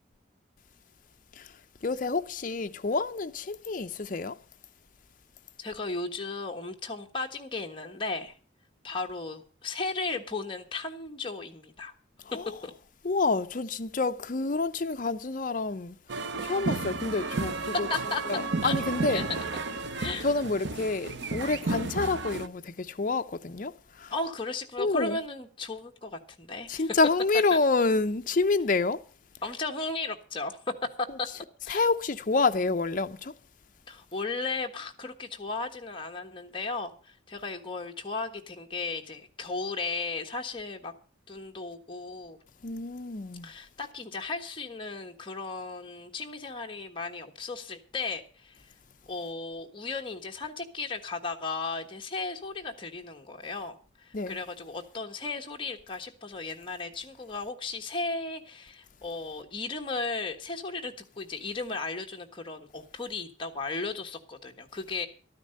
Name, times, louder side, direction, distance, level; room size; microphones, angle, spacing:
voice 1, 1.8-4.4 12.3-12.6 13.0-16.0 16.4-17.9 18.3-19.3 20.2-24.1 24.8-25.2 26.7-29.0 31.7-33.3 42.6-43.5 54.1-54.4, left 3 dB, 45° left, 0.6 m, -28 dB
voice 2, 5.6-8.4 8.8-11.9 12.6-12.7 17.7-18.2 18.6-18.7 19.1-19.2 20.0-20.3 24.1-26.9 27.5-27.6 29.4-31.3 31.6-31.8 33.9-40.9 41.3-42.4 43.4-48.7 49.1-65.1, left 3 dB, 25° left, 1.4 m, -35 dB
sound 1, 16.1-22.5, right 3 dB, 65° right, 0.8 m, -32 dB
13.0 x 9.7 x 6.5 m
head